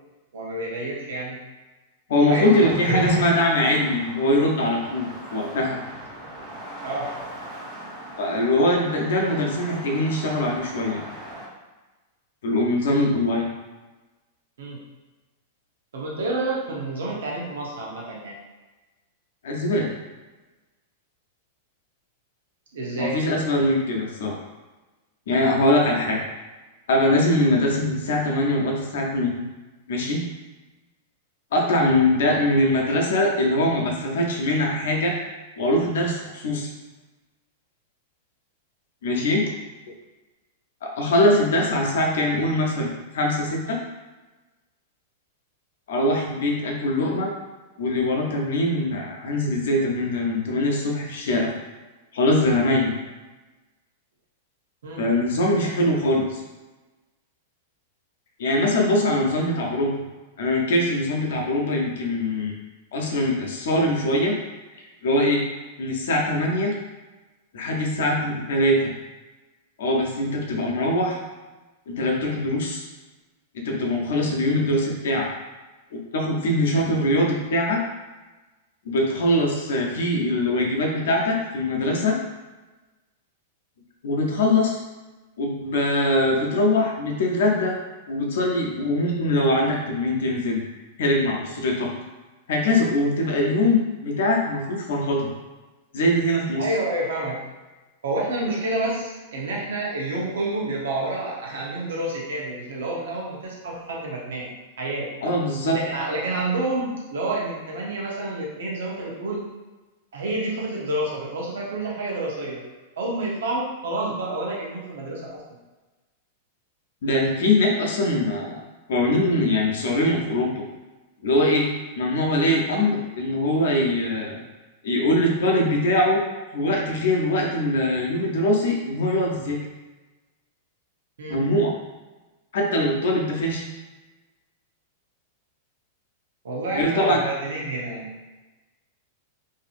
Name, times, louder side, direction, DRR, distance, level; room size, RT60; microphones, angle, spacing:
voice 1, 0.3-1.4 2.3-3.3 6.8-7.1 14.6-14.8 15.9-18.3 22.7-23.2 54.8-55.1 96.6-97.4 98.0-104.5 104.8-105.1 105.7-109.4 110.1-112.6 113.0-115.4 131.2-131.4 136.4-138.1, right 2 dB, 85° right, -3 dB, 0.9 m, -28 dB
voice 2, 2.1-5.1 5.3-5.8 8.2-11.0 12.4-13.5 19.4-19.9 23.0-24.4 25.3-26.2 26.9-29.4 29.9-30.2 31.5-35.2 35.6-36.7 39.0-39.5 40.8-43.8 45.9-47.3 47.8-51.5 52.1-52.9 55.0-56.4 58.4-59.9 60.4-62.5 62.9-64.4 65.0-65.4 65.8-66.7 67.5-68.9 69.8-71.2 71.9-72.8 73.5-75.3 75.9-77.8 78.9-82.2 84.0-84.8 85.4-87.8 88.1-90.6 91.0-91.9 92.5-95.3 95.9-96.6 105.2-105.8 117.0-118.6 118.9-120.6 121.2-121.7 122.0-124.4 124.8-126.3 126.5-129.6 131.3-131.7 132.5-133.6 136.7-137.2, left 1 dB, 75° left, 0 dB, 0.6 m, -22 dB
sound 1, 2.3-11.5, right 1 dB, 10° right, 1.1 m, -39 dB
2.7 x 2.6 x 2.5 m, 1.2 s
hypercardioid pair, 125°, 0 cm